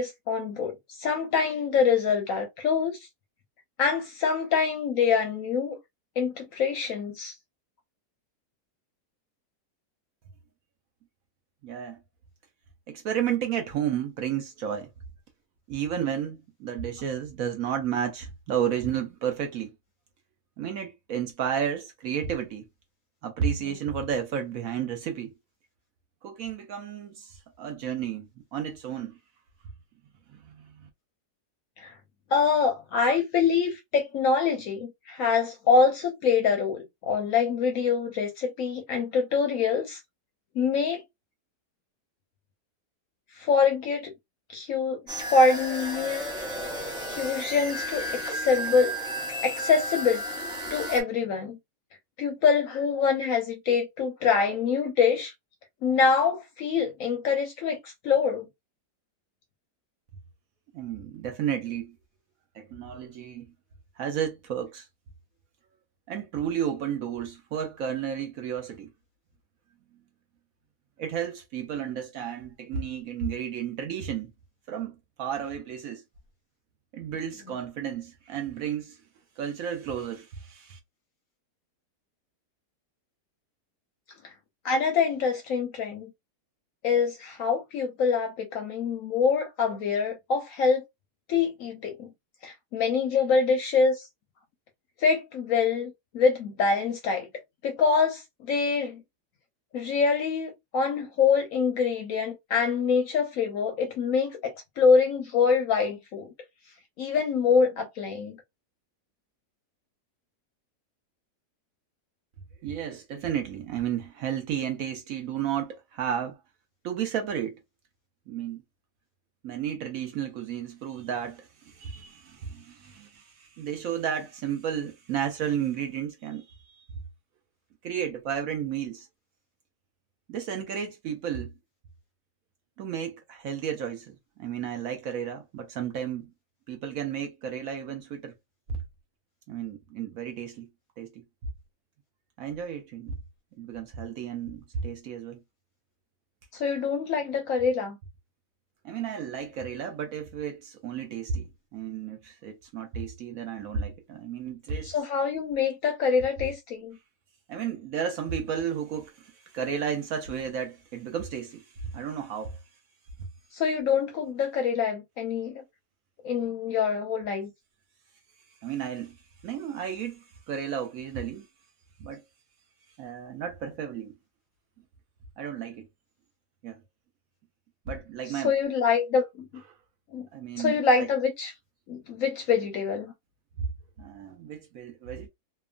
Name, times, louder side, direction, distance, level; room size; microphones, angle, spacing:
voice 1, 0.0-3.0 3.8-5.8 6.2-7.3 23.6-23.8 31.8-32.0 32.3-40.0 40.5-41.0 43.4-44.1 44.5-45.0 45.3-46.3 47.1-48.9 49.4-50.2 50.7-51.6 52.2-55.3 55.8-58.5 84.2-84.3 84.6-86.1 86.8-90.8 91.3-92.1 92.4-94.1 95.0-97.3 97.6-99.0 99.7-106.3 107.0-108.4 146.5-148.0 154.8-157.0 163.5-165.6 166.2-167.5 178.3-179.5 180.1-180.3 180.6-181.5 181.9-183.1, left 5 dB, 70° left, 0.9 m, -25 dB
voice 2, 11.6-12.0 12.9-14.9 15.7-19.7 20.6-22.7 23.2-25.3 26.2-29.2 30.3-30.9 60.7-62.0 62.5-63.5 64.0-64.9 66.1-68.9 71.0-74.3 74.7-76.0 76.9-79.0 79.4-80.8 112.6-116.4 116.8-117.6 118.3-118.6 119.4-126.8 127.8-129.1 130.3-131.5 132.8-136.3 136.7-138.3 138.7-138.8 139.5-140.7 141.0-141.2 142.4-143.2 143.6-145.4 148.8-154.9 157.5-162.6 168.6-169.2 169.4-171.5 172.0-172.2 173.0-174.1 175.4-175.9 176.6-176.8 177.9-178.5 180.3-181.1 183.6-183.7 184.0-185.3, right 8 dB, 70° right, 0.9 m, -32 dB
sound 1, 45.1-51.0, right 1 dB, 5° right, 0.6 m, -33 dB
2.9 x 2.2 x 2.3 m
omnidirectional pair, 1.8 m